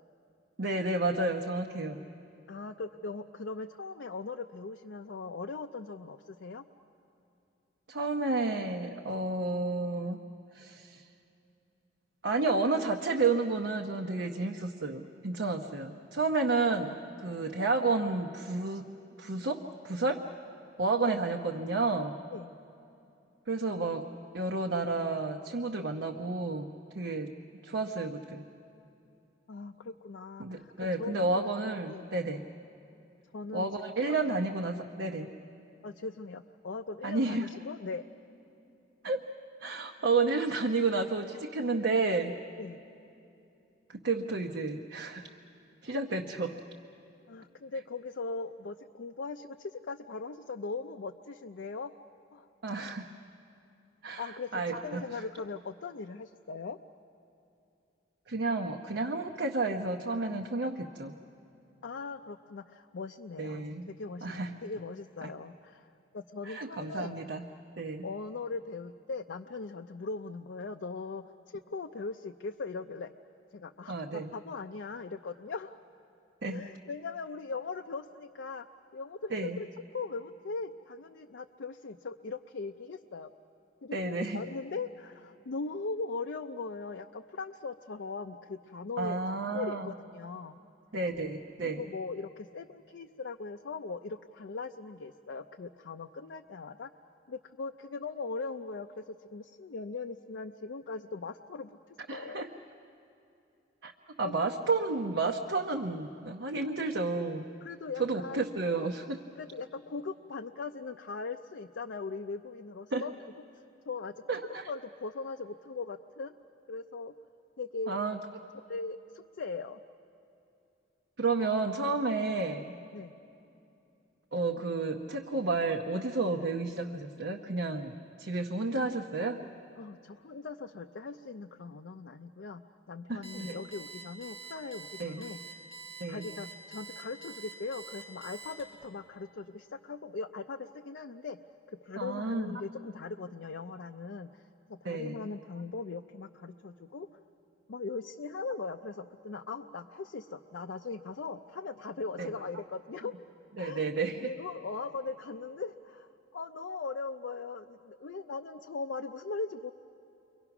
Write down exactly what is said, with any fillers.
네네, 맞아요. 정확해요. 아, 그, 영, 그러면 처음에 언어를 배우시면서 어려웠던 점은 없으세요? 처음에, 어, 아니, 언어 자체 배우는 거는 저는 되게 재밌었어요. 괜찮았어요. 처음에는 그 대학원 부, 부속? 부설? 어학원에 다녔거든요. 네. 그래서 막 여러 나라 친구들 만나고 되게 좋았어요, 그때. 아, 그랬구나. 근데, 그, 네, 근데 저는, 어학원을, 네. 네네. 저는 어학원을 지금 일 년 다니고 나서, 네네. 아, 죄송해요. 어학원 일 년 아니, 다니시고, 네, 어학원 일 년 다니고 나서 취직했는데, 네. 그때부터 이제 시작됐죠. 아, 근데 거기서 뭐지, 공부하시고 취직까지 바로 하셨어. 너무 멋지신데요? 아, 그래서 아, 직장 생활을 그러면 어떤 일을 하셨어요? 그냥, 그냥 한국 회사에서 처음에는 통역했죠. 아, 그렇구나. 멋있네요. 네. 되게 멋있, 되게 멋있어요. 그래서 저는 처음에 감사합니다. 네. 언어를 배울 때 남편이 저한테 물어보는 거예요. 너 칠코어 배울 수 있겠어? 이러길래 제가, 아, 아, 나 네. 바보 아니야. 이랬거든요. 네. 왜냐면 우리 영어를 배웠으니까 영어도 네. 힘든데 칠코어 왜 못해? 당연히 나 배울 수 있죠. 이렇게 얘기했어요. 네. 그리고 네. 왔는데 너무 어려운 거예요. 약간 프랑스어처럼 그 단어에 특별이 아, 있거든요. 네네. 그리고 네. 뭐 이렇게 세븐 케이스라고 해서 뭐 이렇게 달라지는 게 있어요. 그 단어 끝날 때마다. 근데 그거 그게 너무 어려운 거예요. 그래서 지금 십몇 년이 지난 지금까지도 마스터를 못했어요. 아, 마스터는, 마스터는 하기 힘들죠. 그래도 저도 약간 못했어요. 그래도 약간 고급 반까지는 갈 수 있잖아요. 우리 외국인으로서. 근데 저 아직 초급반도 벗어나지 못한 것 같은. 그래서 되게 아, 저의 숙제예요. 그러면 처음에, 네. 어, 그, 체코 말 어디서 배우기 시작하셨어요? 그냥 집에서 혼자 하셨어요? 어, 저 혼자서 절대 할 수 있는 그런 언어는 아니고요. 남편이 여기 오기 전에, 프라하에 오기 네. 전에 네. 자기가 저한테 가르쳐 주겠대요. 그래서 막 알파벳부터 막 가르쳐 주기 시작하고, 뭐 알파벳 쓰긴 하는데 그 발음하는 아, 게 조금 다르거든요, 영어랑은. 그래서 네. 발음하는 방법 이렇게 막 가르쳐 주고 막 열심히 하는 거예요. 그래서 그때는 아, 나 할 수 있어. 나 나중에 가서 하면 다 배워. 네. 제가 막 이랬거든요. 네네네. 그리고 어학원을 갔는데 어, 너무 어려운 거예요. 왜 나는 저 말이 무슨 말인지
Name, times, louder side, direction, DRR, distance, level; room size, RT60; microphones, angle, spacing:
voice 1, 0.6-2.0 7.9-10.2 10.5-11.0 12.2-18.8 19.2-20.2 20.8-22.2 23.5-24.1 24.3-27.3 27.6-28.4 30.4-32.4 33.5-35.3 37.0-37.4 39.0-39.3 39.6-42.3 43.9-45.3 45.8-46.6 52.6-53.1 54.0-55.0 58.3-61.1 63.4-63.9 64.2-64.5 66.4-67.4 67.8-68.0 73.9-74.3 76.4-76.6 79.3-79.6 83.9-84.4 89.0-89.9 90.9-91.8 102.1-102.5 103.8-103.9 104.2-107.4 108.0-109.2 112.9-113.1 114.3-114.7 117.9-118.2 121.2-122.8 124.3-129.4 133.1-133.6 135.0-135.3 136.0-136.3 142.0-142.6 144.8-145.2 152.2-152.3 153.6-154.2, right 3 dB, 90° right, 3 dB, 0.8 m, -31 dB
voice 2, 2.5-6.6 22.3-22.5 29.5-31.4 31.9-32.1 33.3-33.7 34.0-34.4 35.8-38.0 42.6-42.9 47.3-51.9 52.3-52.5 54.2-56.8 61.8-65.9 66.1-67.2 68.0-73.1 73.5-75.8 76.5-78.7 78.9-83.3 83.8-89.2 89.5-90.6 91.6-96.9 97.3-101.8 102.1-102.5 104.2-104.3 107.6-108.5 109.4-113.1 113.5-114.1 114.7-116.4 116.7-117.1 117.6-118.0 118.5-119.8 122.9-123.1 129.8-132.6 132.9-135.4 136.1-141.4 141.7-144.4 144.7-147.1 147.7-153.1 153.6-153.9 154.2-159.7, left 4 dB, 90° left, 6 dB, 0.5 m, -40 dB
Alarm, 133.2-138.9, right 4 dB, 35° right, 5.3 m, -46 dB
29.5 x 23.5 x 5.9 m, 2.7 s
head